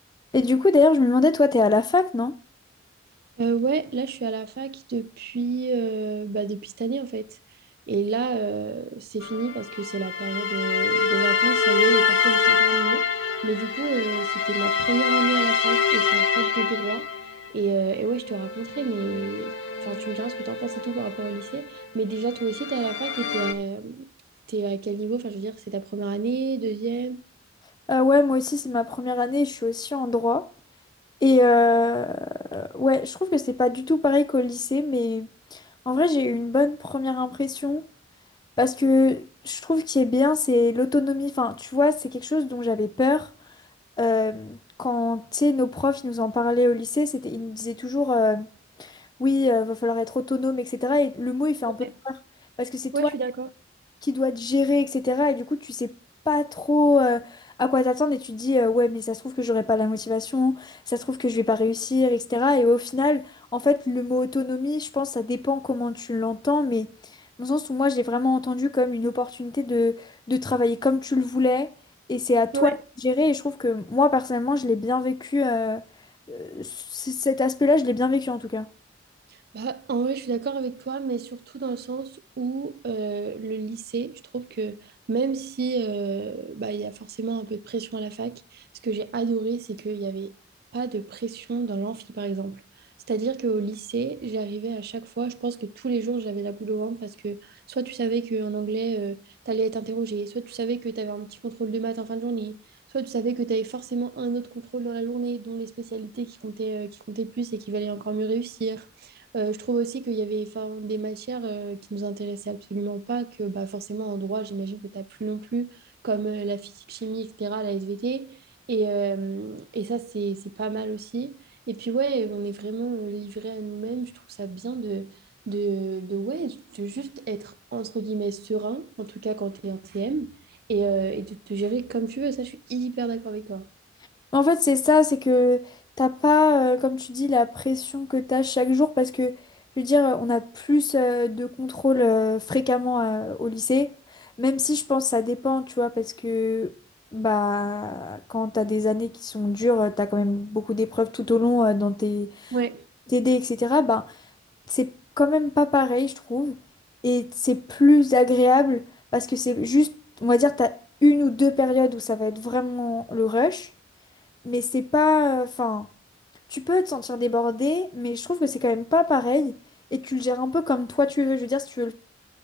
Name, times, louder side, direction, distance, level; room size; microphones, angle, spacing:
voice 1, 0.3-2.4 27.9-30.5 31.2-35.6 35.9-37.8 38.6-43.3 44.0-48.5 48.8-48.9 49.2-52.2 52.6-53.1 54.0-55.9 56.3-63.3 63.5-66.9 67.4-71.7 72.1-72.7 73.0-75.8 76.3-78.7 134.3-135.7 136.0-139.4 139.8-143.9 144.4-146.7 147.1-152.5 153.1-154.1 154.7-154.9 155.2-156.6 157.0-158.8 159.1-159.9 160.2-163.7 164.4-165.9 166.5-169.6 169.9-171.9, left 3 dB, 20° left, 0.4 m, -23 dB
voice 2, 3.4-7.3 7.9-13.0 13.4-17.1 17.5-19.5 19.8-24.1 24.5-27.2 51.8-51.9 52.9-53.5 72.5-72.8 79.5-90.3 90.7-92.6 93.1-102.6 102.9-115.8 116.0-118.4 118.7-121.3 121.7-124.1 124.4-125.2 125.5-130.4 130.7-133.7 152.5-152.8, right 4 dB, 55° right, 0.5 m, -29 dB
sound 1, 9.2-17.5 18.0-21.9 22.3-23.5, left 5 dB, 80° left, 0.7 m, -25 dB
9.8 x 4.6 x 6.7 m
head